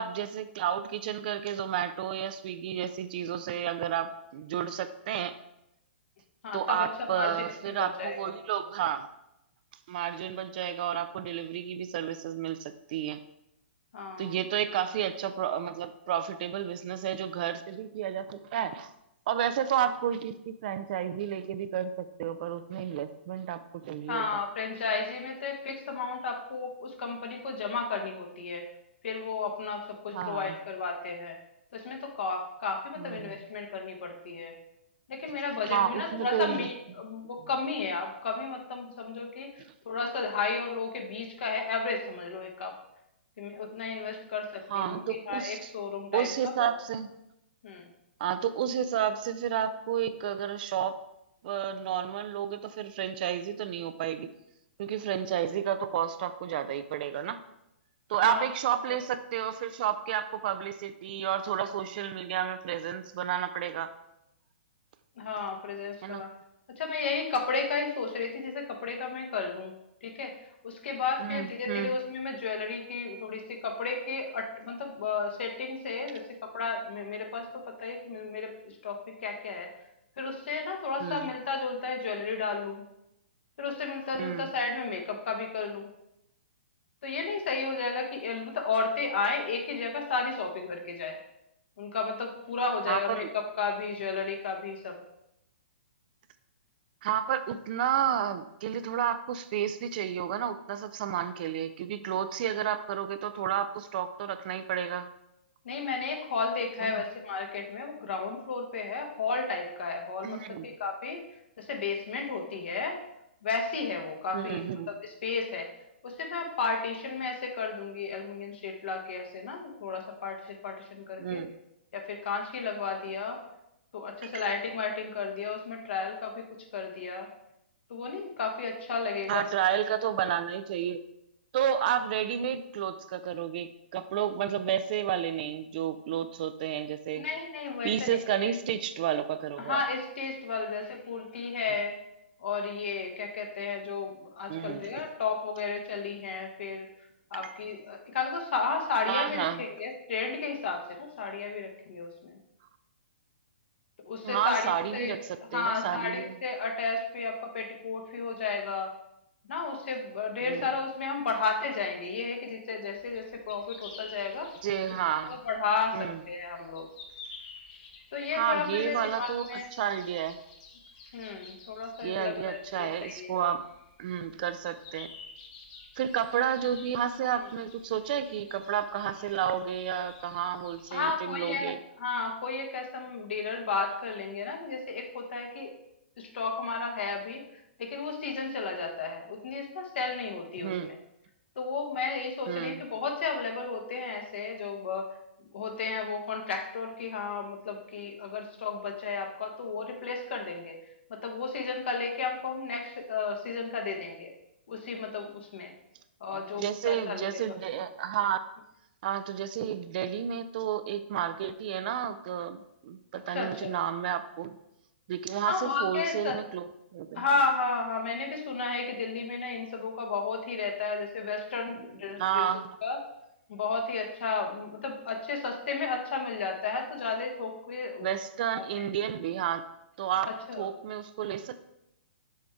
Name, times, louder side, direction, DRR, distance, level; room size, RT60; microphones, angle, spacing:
voice 1, 0.0-5.4 6.5-9.1 9.9-13.2 14.2-18.9 19.3-24.3 30.1-30.6 33.0-33.3 35.7-36.7 44.7-45.7 46.1-47.1 48.2-51.0 51.4-54.3 54.8-57.4 58.1-63.9 66.0-66.2 71.2-71.9 81.0-81.3 84.2-84.5 92.9-93.3 97.0-105.1 106.8-107.0 110.2-110.7 114.3-114.9 121.2-121.5 124.2-124.4 129.3-131.0 131.5-137.2 137.8-139.8 144.5-144.9 147.4-147.6 149.1-149.6 154.2-155.2 155.5-156.3 160.4-160.7 164.6-165.4 165.9-166.2 168.3-170.4 172.0-173.6 174.0-175.1 176.0-181.8 190.6-190.9 192.5-192.8 206.6-208.4 209.0-214.6 215.1-217.3 222.2-222.7 228.0-229.6 230.0-230.3 230.6-231.7, right 10 dB, 50° right, 11 dB, 0.4 m, -31 dB
voice 2, 6.4-7.4 7.8-8.3 13.9-14.4 24.1-28.7 29.0-31.4 31.7-34.5 35.1-39.5 39.8-42.7 43.4-46.7 47.6-47.9 58.2-58.4 65.2-66.3 66.8-69.7 70.0-70.3 70.6-79.7 80.2-82.8 83.6-85.9 87.0-91.2 91.8-95.0 105.6-111.2 111.6-113.0 113.4-115.7 116.0-121.4 121.9-123.4 123.9-126.4 126.7-127.3 127.9-129.4 131.8-131.9 137.2-138.5 139.6-141.9 142.4-146.9 147.3-152.4 154.0-155.2 155.5-158.9 159.5-164.5 165.3-166.9 168.1-169.7 171.1-173.3 180.9-185.7 186.2-187.4 187.8-190.9 191.6-195.1 195.5-200.8 201.2-204.3 204.7-205.7 206.2-207.4 213.3-213.7 215.5-216.4 217.1-222.5 222.8-223.0 223.5-228.2 228.5-228.6 230.3-230.7, left 4 dB, 65° left, 4 dB, 1.2 m, -33 dB
sound 1, 163.0-181.2, left 4 dB, 35° left, 0.9 m, -52 dB
6.4 x 3.5 x 4.4 m, 0.82 s
hypercardioid pair, 125°, 6 cm